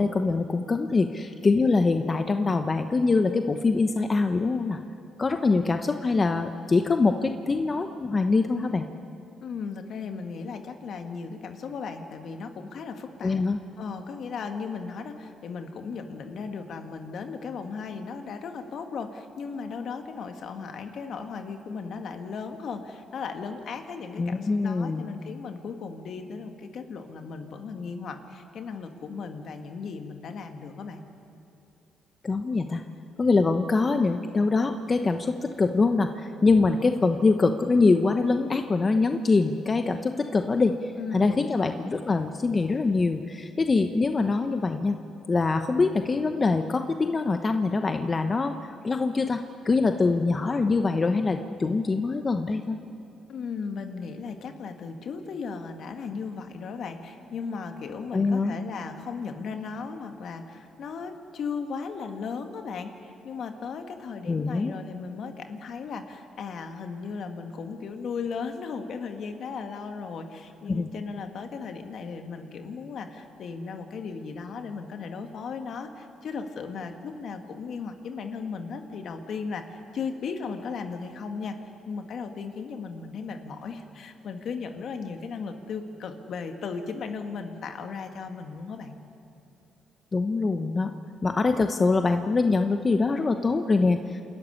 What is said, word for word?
Công nhận là cũng cấn thiệt, kiểu như là, hiện tại trong đầu bạn cứ như là cái bộ phim Inside Out vậy, đúng hông nào? Có rất là nhiều cảm xúc hay là chỉ có một cái tiếng nói Hoàng Ni thôi hả bạn? Ừm, thực ra thì mình nghĩ là chắc là nhiều cái cảm xúc á bạn, tại vì nó cũng khá là phức Vậy tạp. hả? Ờ, có nghĩa là như mình nói đó, thì mình cũng nhận định ra được là mình đến được cái vòng hai thì nó đã rất là tốt rồi, nhưng mà đâu đó cái nỗi sợ hãi, cái nỗi hoài nghi của mình nó lại lớn hơn, nó lại lớn ác hết những cái cảm xúc đó, cho Ừm. nên khiến mình cuối cùng đi tới một cái kết luận là mình vẫn là nghi hoặc cái năng lực của mình và những gì mình đã làm được á bạn. Có vậy ta? Có nghĩa là vẫn có những cái đâu đó cái cảm xúc tích cực, đúng hông nào? Nhưng mà cái phần tiêu cực nó nhiều quá, nó lấn át và nó nhấn chìm cái cảm xúc tích cực đó đi, thành ra Ừm. khiến cho bạn cũng rất là suy nghĩ rất là nhiều. Thế thì nếu mà nói như vậy nha, là không biết là cái vấn đề có cái tiếng nói nội tâm này đó bạn là nó lâu chưa ta? Kiểu như là từ nhỏ là như vậy rồi hay là cũng chỉ mới gần đây thôi? Ừm, mình nghĩ là chắc là từ trước tới giờ đã là như vậy rồi đó bạn. Nhưng mà, kiểu, Vậy mình có hả? thể là không nhận ra nó hoặc là nó chưa quá là lớn á bạn. Nhưng mà tới cái thời điểm này Hiểu. rồi thì mình mới cảm thấy là, à, hình như là mình cũng, kiểu, nuôi lớn nó một cái thời gian khá là lâu rồi. Ừm, cho nên là tới cái thời điểm này thì mình, kiểu, muốn là tìm ra một cái điều gì đó để mình có thể đối phó với nó. Chứ thật sự mà lúc nào cũng nghi hoặc chính bản thân mình á, thì đầu tiên là chưa biết là mình có làm được hay không nha. Nhưng mà cái đầu tiên khiến cho mình mình thấy mệt mỏi, mình cứ nhận rất là nhiều cái năng lượng tiêu cực về từ chính bản thân mình tạo ra cho mình luôn á bạn. Đúng luôn đó. Mà ở đây thực sự là bạn cũng đã nhận được cái điều đó rất là tốt rồi nè.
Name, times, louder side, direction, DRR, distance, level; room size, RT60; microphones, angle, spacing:
voice 1, 0.0-4.8 5.2-8.9 13.2-13.6 24.2-25.1 32.2-32.8 33.2-45.0 45.3-48.6 48.8-52.8 58.1-58.6 64.3-64.7 70.7-70.9 90.1-90.9 91.2-94.2, left 3 dB, 30° left, 7 dB, 1.0 m, -24 dB
voice 2, 9.4-13.4 13.8-31.0 41.0-41.8 53.3-81.6 81.9-89.0, left 5 dB, 65° left, 6 dB, 2.0 m, -36 dB
27.5 x 13.5 x 9.9 m, 2.6 s
cardioid pair, 90°, 0 cm